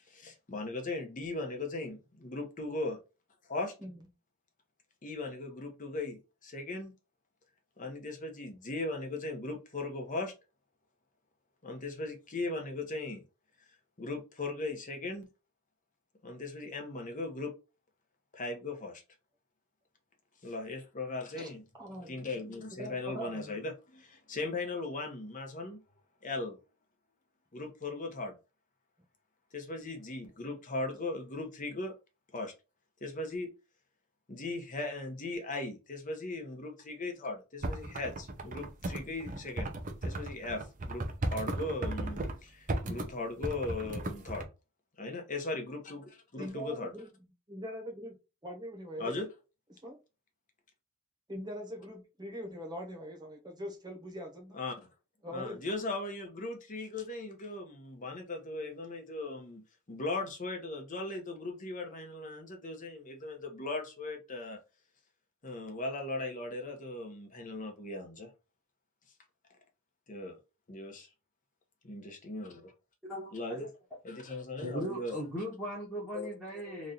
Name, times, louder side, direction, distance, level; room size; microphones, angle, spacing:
voice 1, 0.1-3.0 3.5-3.7 5.0-6.9 7.8-10.3 11.6-13.2 14.0-15.3 16.2-17.5 18.3-19.0 20.4-21.6 22.1-25.8 26.2-26.6 27.5-28.4 29.5-31.9 32.3-32.5 33.0-33.5 34.3-39.7 40.0-44.5 45.0-46.9 49.0-49.3 54.5-54.7 55.3-59.6 59.9-64.6 65.4-68.3 70.1-70.4 70.7-71.1 71.8-72.7 73.3-73.6 74.0-75.2 76.1-76.3 76.7-76.8, left 2 dB, 35° left, 0.9 m, -38 dB
voice 2, 21.8-22.2 22.4-23.5 46.4-48.2 48.4-49.2 49.7-50.0 51.3-54.6 55.2-55.6, equal, 20° right, 1.1 m, -42 dB
sound 1, 37.6-42.4 42.7-43.1 43.4-44.4, right 1 dB, 35° right, 0.6 m, -35 dB
voice 3, 73.0-73.7 74.6-76.9, equal, ahead, 1.1 m, -39 dB
3.1 x 2.7 x 3.7 m
head